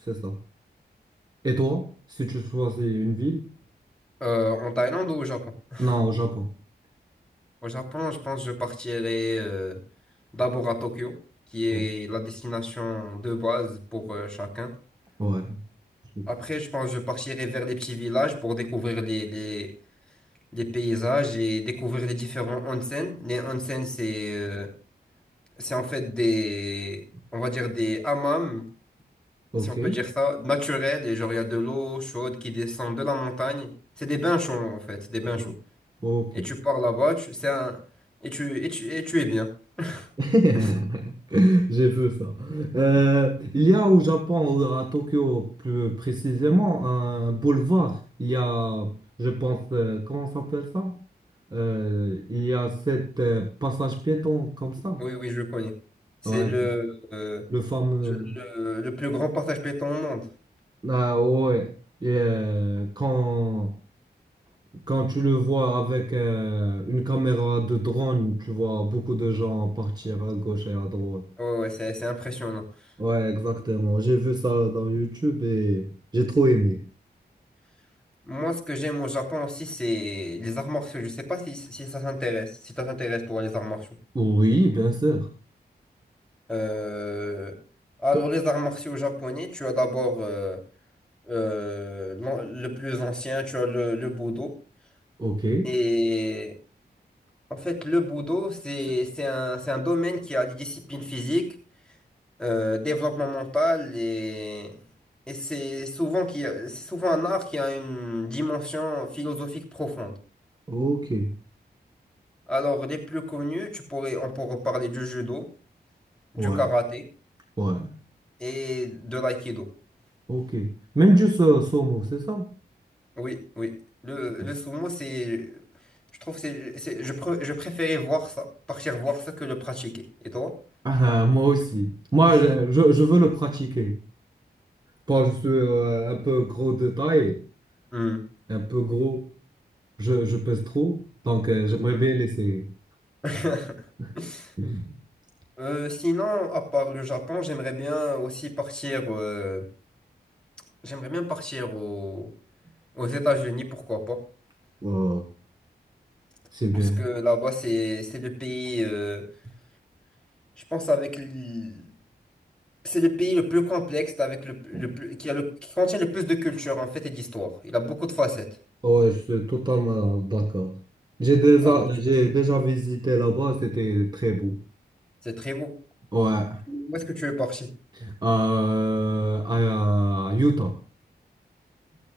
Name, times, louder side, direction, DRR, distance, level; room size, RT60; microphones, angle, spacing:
voice 1, 1.4-3.5 5.8-6.5 11.7-11.8 15.2-15.6 16.2-16.3 29.5-30.0 35.4-35.5 36.0-36.5 40.2-48.9 49.2-51.0 51.5-55.0 56.2-56.5 57.5-58.3 60.8-61.7 62.0-63.7 64.7-71.3 73.0-76.8 84.1-85.3 88.1-88.2 95.2-95.7 110.7-111.3 116.4-116.6 117.6-118.0 120.3-120.7 120.9-122.5 130.8-134.0 135.1-137.4 138.5-139.3 140.0-142.7 144.0-144.1 144.6-145.0 154.8-155.3 156.5-157.0 164.7-164.9 168.8-170.8 171.2-174.6 176.1-176.6 177.9-180.8, right 1 dB, 25° right, 5 dB, 1.4 m, -23 dB
voice 2, 4.2-5.9 7.6-9.8 10.3-11.2 11.5-14.7 16.3-19.7 20.5-24.7 25.6-27.0 27.3-28.7 29.6-35.5 36.3-37.8 38.2-40.1 55.0-55.8 56.2-57.5 58.0-60.3 71.4-72.6 78.3-83.9 86.5-87.6 88.0-90.6 91.2-94.5 95.6-96.6 97.5-101.5 102.4-104.8 105.3-110.2 112.5-115.5 116.3-117.0 118.4-119.7 123.2-123.7 124.0-125.6 126.2-130.6 132.2-132.4 137.9-138.3 141.9-142.0 143.2-143.8 144.1-144.5 145.6-149.7 150.8-152.3 152.9-154.3 156.8-159.3 160.7-161.9 162.8-168.6 171.6-171.9 175.2-175.8 176.7-177.7, left 1 dB, 5° left, 1 dB, 3.2 m, -28 dB
16.0 x 15.0 x 2.3 m, 0.35 s
wide cardioid pair, 140°, 17 cm